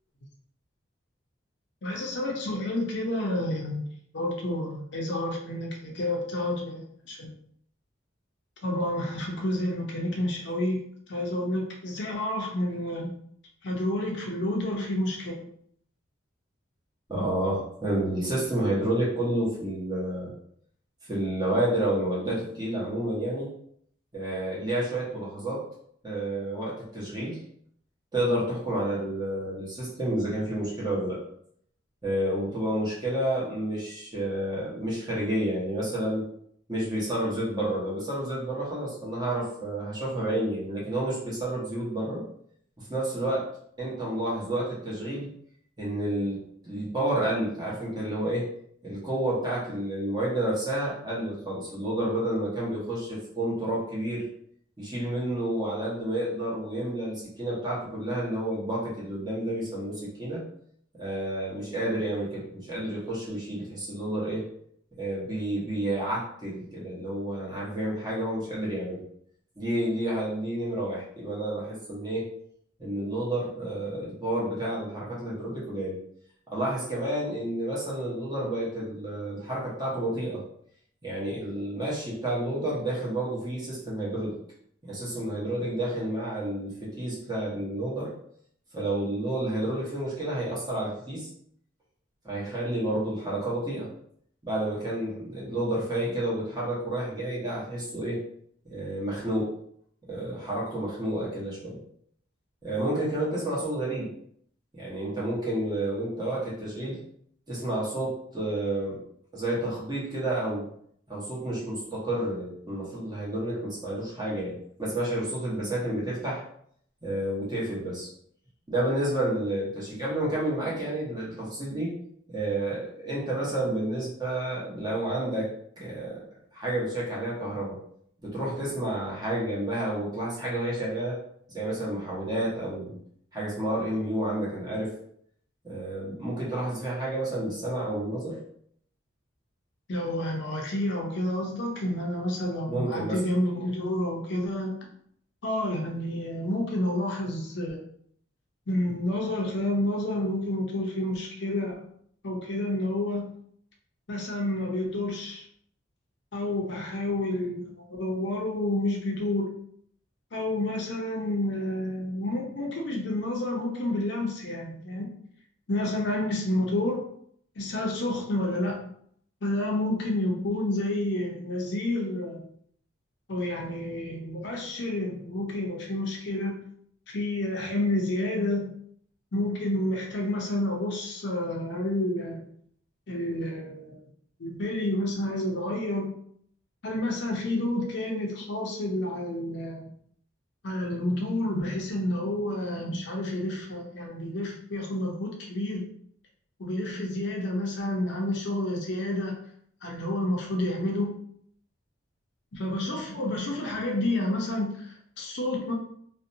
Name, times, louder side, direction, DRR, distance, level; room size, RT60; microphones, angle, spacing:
voice 1, 1.8-7.3 8.6-10.8 11.1-13.1 13.6-15.5 139.9-144.7 145.4-147.8 148.7-151.8 152.2-153.2 154.1-155.4 156.3-159.6 160.3-165.1 165.7-167.0 167.6-168.9 169.4-172.5 173.3-176.7 177.1-178.7 179.3-182.5 183.1-184.0 184.4-186.1 186.8-189.9 190.6-195.8 196.6-199.3 199.8-201.2 202.5-205.7, left 1 dB, 60° left, 0 dB, 0.6 m, -29 dB
voice 2, 17.1-20.3 21.1-23.5 24.1-25.6 26.0-27.4 28.1-31.2 32.0-36.3 36.7-42.2 42.8-43.5 43.8-45.3 45.8-48.5 48.8-54.3 54.8-60.4 61.0-64.4 65.0-69.0 69.6-72.3 72.8-76.0 76.5-80.4 81.0-84.3 84.9-88.1 88.7-91.3 92.2-93.9 94.4-98.2 98.6-99.5 100.1-101.8 102.6-104.1 104.7-107.0 107.5-109.0 109.3-110.7 111.1-116.4 117.0-118.1 118.7-121.9 122.3-125.5 125.8-126.2 126.5-127.8 128.2-131.2 131.5-133.0 133.3-134.9 135.6-138.4 142.7-143.2, right 1 dB, 20° right, -6 dB, 0.9 m, -30 dB
2.5 x 2.1 x 2.6 m, 0.65 s
head